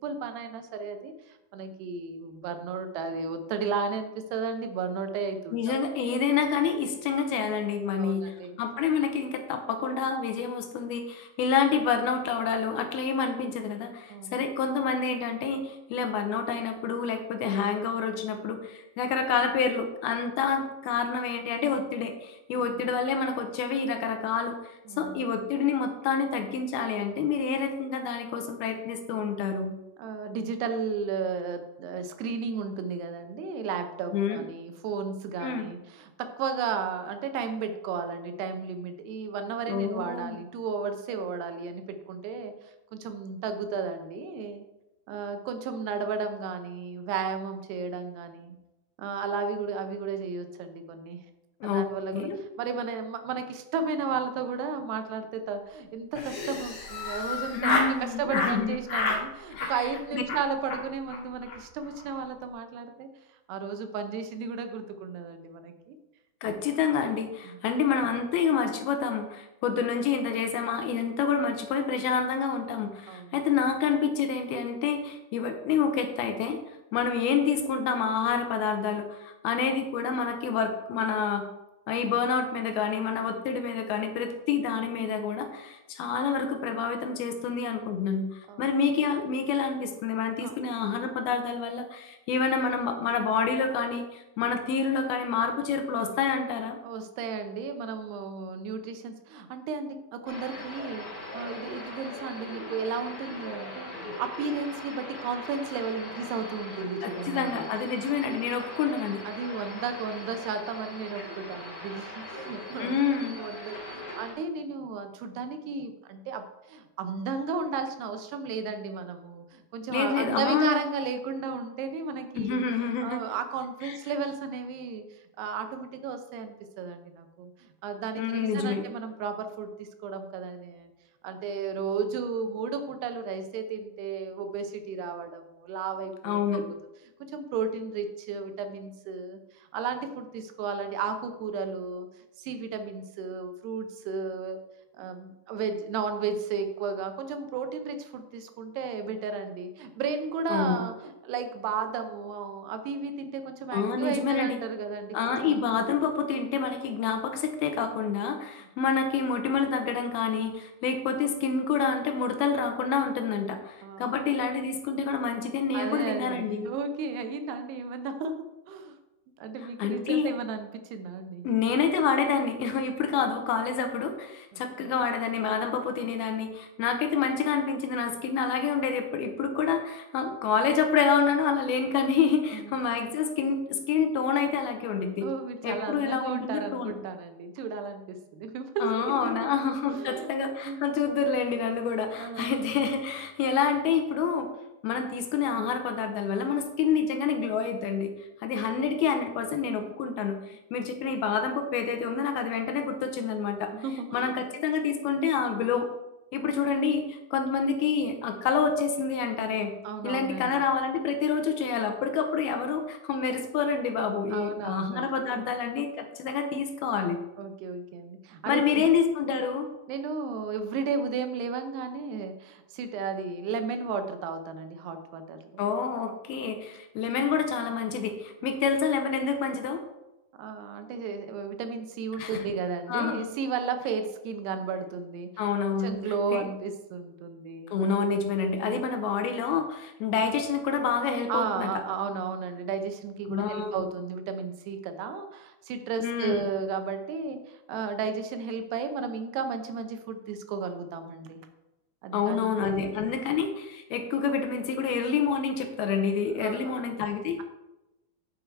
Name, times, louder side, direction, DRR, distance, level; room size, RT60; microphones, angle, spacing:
voice 1, 0.0-6.2 7.9-8.6 14.1-14.5 22.5-22.9 24.9-25.2 30.0-44.6 45.1-48.6 49.0-51.3 51.6-63.1 63.5-66.0 67.4-67.6 73.1-73.4 88.5-88.7 90.4-90.6 96.8-107.6 109.2-113.0 113.2-122.7 123.0-130.9 131.2-136.7 137.2-142.1 142.4-144.6 144.9-155.5 158.6-158.7 163.8-164.1 165.7-169.0 169.4-171.5 174.5-174.9 182.5-182.8 185.2-189.5 189.9-190.3 190.6-190.8 192.1-192.5 203.7-204.4 209.8-210.6 214.3-215.4 217.4-218.9 219.9-225.7 230.4-235.3 235.8-237.8 238.6-238.9 241.3-251.5 252.0-252.7 256.3-256.9, right 5 dB, 90° right, 8 dB, 2.9 m, -34 dB
voice 2, 5.5-24.7 25.0-29.8 34.1-34.4 35.4-35.7 39.7-40.4 51.6-52.4 57.5-58.8 59.6-59.7 60.1-60.2 66.4-76.6 76.9-81.5 81.9-96.8 107.0-109.2 112.8-113.4 119.9-120.8 122.4-123.2 123.8-124.0 128.2-128.8 136.2-136.6 150.5-150.8 153.7-154.6 155.1-166.7 169.8-170.3 171.4-185.3 185.6-186.9 188.8-194.5 194.8-198.1 198.4-203.7 204.1-205.9 206.3-209.7 210.0-217.2 218.5-219.7 225.6-229.8 232.2-232.4 232.9-233.3 235.4-235.9 236.3-236.4 237.7-241.7 243.3-243.8 246.0-246.4 252.1-257.4, left 6 dB, 80° left, 6 dB, 2.6 m, -28 dB
Laughter, 56.1-57.9 58.3-58.5 58.9-59.2 59.5-60.0 60.3-60.4 60.7-60.8 61.1-61.2 61.4-61.6 61.8-62.2, left 4 dB, 50° left, 2.9 m, -29 dB
sound 1, 100.3-114.3, left 1 dB, 30° left, 2.2 m, -40 dB
9.6 x 5.5 x 4.5 m, 0.96 s
omnidirectional pair, 4.6 m